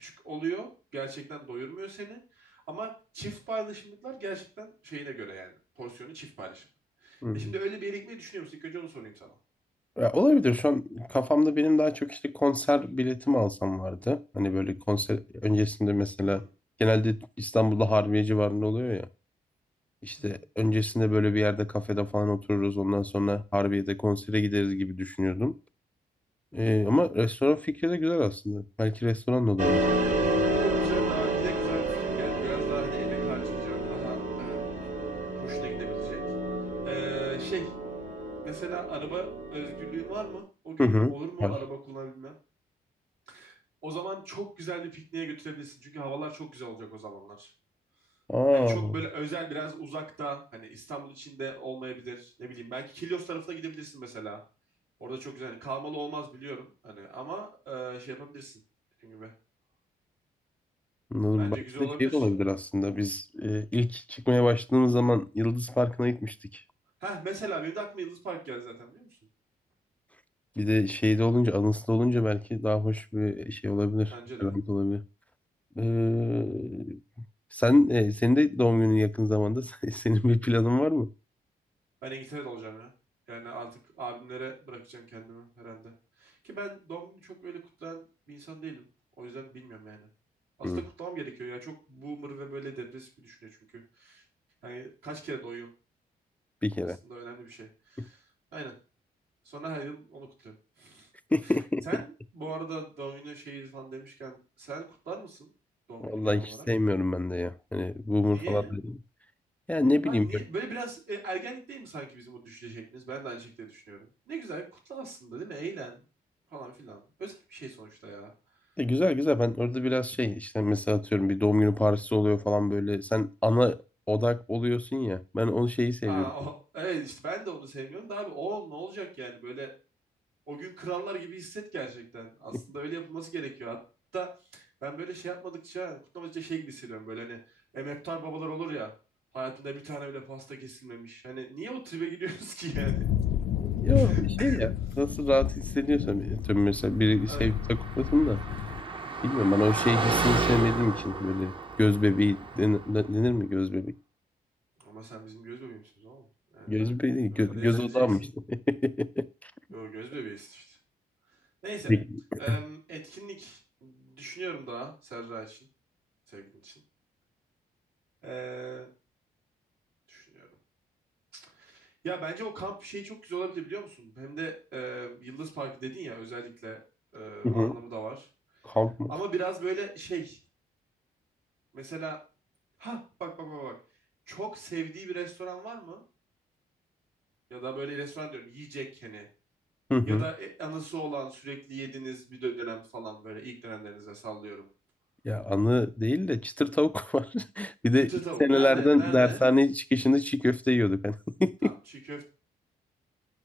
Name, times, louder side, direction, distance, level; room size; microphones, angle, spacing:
voice 1, 0.0-6.7 7.0-9.3 16.2-16.4 20.2-20.4 30.5-34.7 35.3-36.2 36.8-37.7 38.4-42.3 43.3-47.5 48.5-54.4 55.0-58.6 59.0-59.3 61.4-62.3 67.0-69.1 74.1-74.5 82.0-82.9 83.3-83.7 84.0-85.9 86.2-88.9 89.2-90.1 90.6-94.2 94.6-95.7 96.8-98.2 98.5-98.7 99.4-101.1 101.4-101.5 101.8-105.5 105.9-106.7 108.2-108.7 110.0-116.0 116.5-118.3 126.0-129.7 130.5-133.8 134.1-137.4 137.7-138.9 139.3-143.0 143.9-144.7 147.3-147.5 154.8-156.2 156.5-156.8 157.3-158.1 159.7-160.8 161.6-161.9 162.4-165.6 166.3-166.7 168.2-168.9 170.1-170.5 171.3-176.8 177.1-178.3 178.6-178.8 179.1-180.4 181.7-182.2 182.8-183.7 184.3-186.0 187.5-189.3 190.1-194.7 197.9-199.4 201.6-202.2, right 4 dB, 80° right, 2.9 m, -38 dB
voice 2, 7.2-7.5 10.0-16.4 16.8-19.1 20.0-25.6 26.5-29.8 40.8-41.1 41.4-41.6 48.3-48.9 61.1-66.6 70.6-75.0 75.8-77.0 77.5-81.1 90.6-90.8 96.6-97.0 98.0-98.1 101.3-102.0 106.0-109.0 109.7-110.4 118.8-123.8 124.1-126.3 132.5-132.6 143.6-144.7 145.0-148.4 149.2-153.9 156.7-159.5 161.9-162.0 162.3-162.6 177.4-177.8 178.6-179.1 189.9-190.2 195.2-198.1 198.4-201.7, left 1 dB, 10° left, 0.3 m, -26 dB
sound 1, 29.6-40.4, right 1 dB, 50° right, 1.3 m, -30 dB
sound 2, 142.7-148.8, left 11 dB, 75° left, 0.4 m, -30 dB
Car passing by, 147.1-153.1, right 4 dB, 30° right, 0.6 m, -32 dB
9.7 x 5.5 x 2.8 m
cardioid pair, 75°, 16 cm